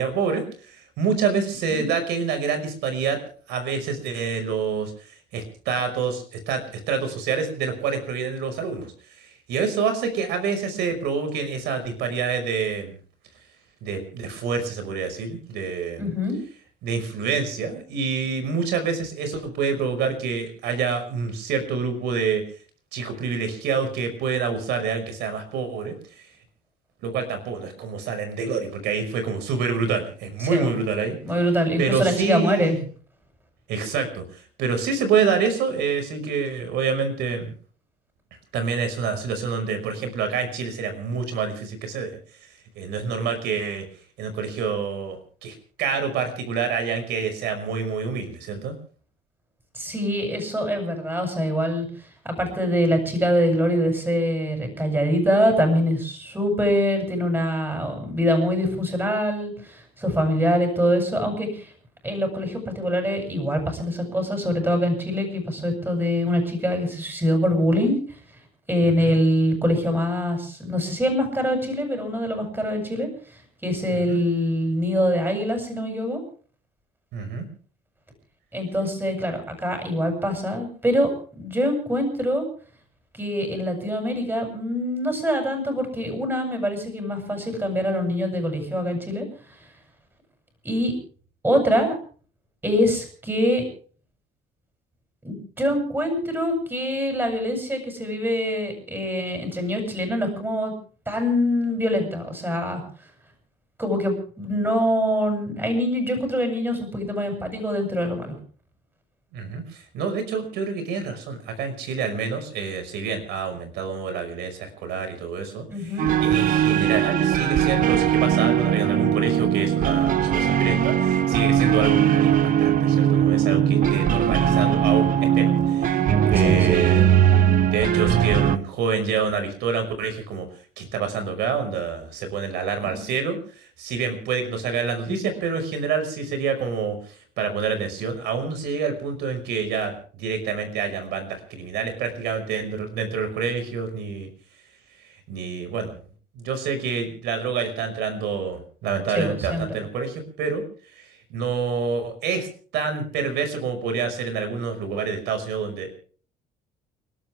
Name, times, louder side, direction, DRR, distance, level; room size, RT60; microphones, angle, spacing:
voice 1, 0.0-3.2 3.5-13.0 13.8-16.1 16.8-22.4 22.9-26.2 27.0-31.2 31.8-32.8 33.7-37.5 38.5-42.5 42.8-43.9 44.2-48.8 69.0-69.2 73.9-74.2 77.1-77.5 109.3-127.1 127.7-130.5 130.8-144.3 145.0-145.9 146.3-150.6 151.0-152.5 152.7-156.0, right 5 dB, 85° right, 8 dB, 5.5 m, -27 dB
voice 2, 16.0-16.4 30.4-30.7 31.2-32.7 49.7-51.9 52.2-61.7 62.0-67.9 68.7-73.1 73.6-76.2 78.5-81.1 81.4-82.4 83.2-89.2 90.6-90.9 91.4-91.9 92.6-93.6 95.2-100.7 101.1-102.8 103.8-108.4 115.7-116.1 126.3-126.8 135.1-135.2 149.1-149.8, equal, 10° right, 4 dB, 7.8 m, -24 dB
sound 1, 116.0-128.6, right 10 dB, 55° right, 1.0 m, -19 dB
30.0 x 13.0 x 3.6 m, 0.43 s
cardioid pair, 110°, 17 cm